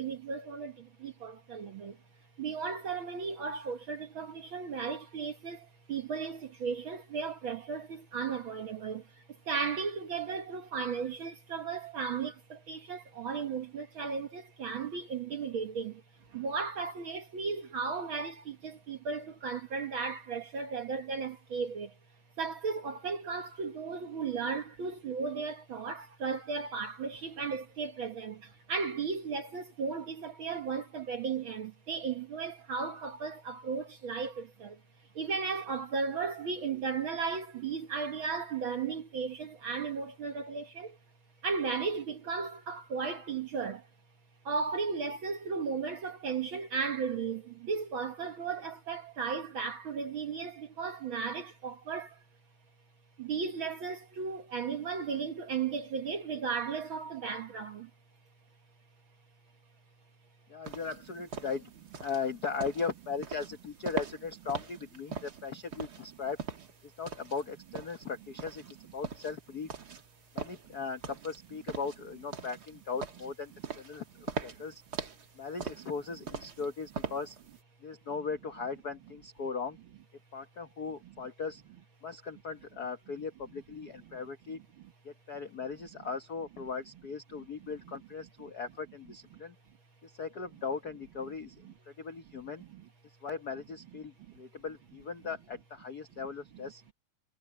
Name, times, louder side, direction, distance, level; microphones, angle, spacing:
voice 1, 0.0-2.0 2.4-16.0 16.3-22.0 22.4-34.8 35.1-41.0 41.4-43.9 44.4-52.2 53.2-57.9 84.1-84.2 92.7-92.8, right 5 dB, 55° right, 1.6 m, -35 dB
voice 2, 60.5-66.4 66.8-69.7 70.3-74.8 75.3-77.4 77.8-79.8 80.3-81.6 82.0-84.6 85.0-89.6 90.0-92.6 93.0-96.8, left 5 dB, 80° left, 0.8 m, -38 dB
sound 1, 60.7-77.6, right 5 dB, 40° right, 1.7 m, -41 dB
omnidirectional pair, 3.6 m